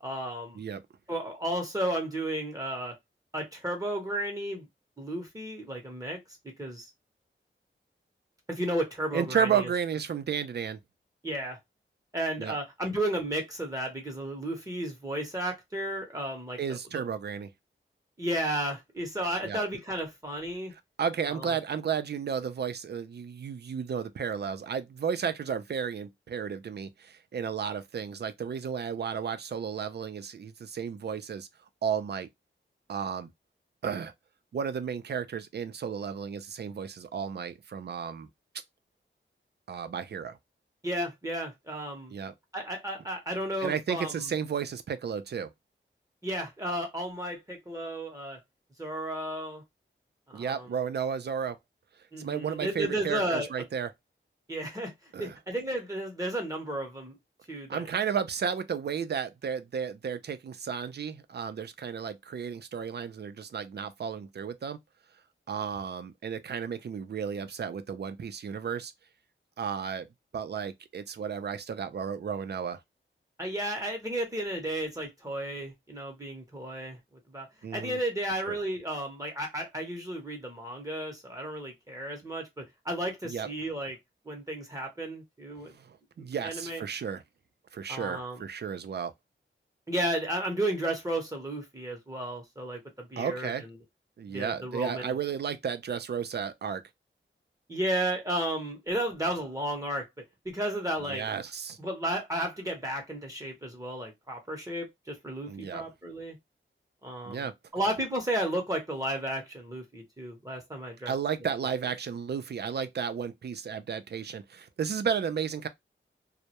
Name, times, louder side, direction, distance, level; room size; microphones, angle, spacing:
voice 1, 0.0-0.6 1.1-2.9 3.3-4.7 5.0-6.2 6.4-6.9 8.5-9.7 11.2-11.6 12.1-17.0 18.2-20.7 21.3-21.5 40.8-42.1 42.5-44.3 46.2-48.4 48.8-49.6 50.3-50.7 52.1-53.5 54.5-54.9 55.2-57.2 57.5-57.9 73.4-77.0 77.3-84.0 84.3-85.7 86.2-86.8 87.9-88.4 89.9-93.5 94.3-95.1 97.7-100.1 100.4-101.3 101.8-106.4 107.0-111.1, right 1 dB, 15° right, 0.7 m, -33 dB
voice 2, 9.1-10.8 12.4-12.6 16.6-17.5 19.4-19.6 21.0-31.5 31.8-32.3 32.9-33.3 33.8-34.1 34.5-38.3 39.7-40.4 42.1-42.3 43.6-45.5 50.3-51.6 52.2-53.9 55.1-55.3 57.7-64.8 65.5-68.9 69.6-70.1 70.3-72.8 77.6-78.0 78.3-78.5 83.2-83.5 85.6-87.2 87.7-89.1 93.2-93.6 94.2-96.8 101.0-101.8 105.5-105.9 107.3-107.5 111.1-115.7, right 7 dB, 55° right, 0.4 m, -33 dB
2.2 x 2.0 x 2.8 m
wide cardioid pair, 105°, 21 cm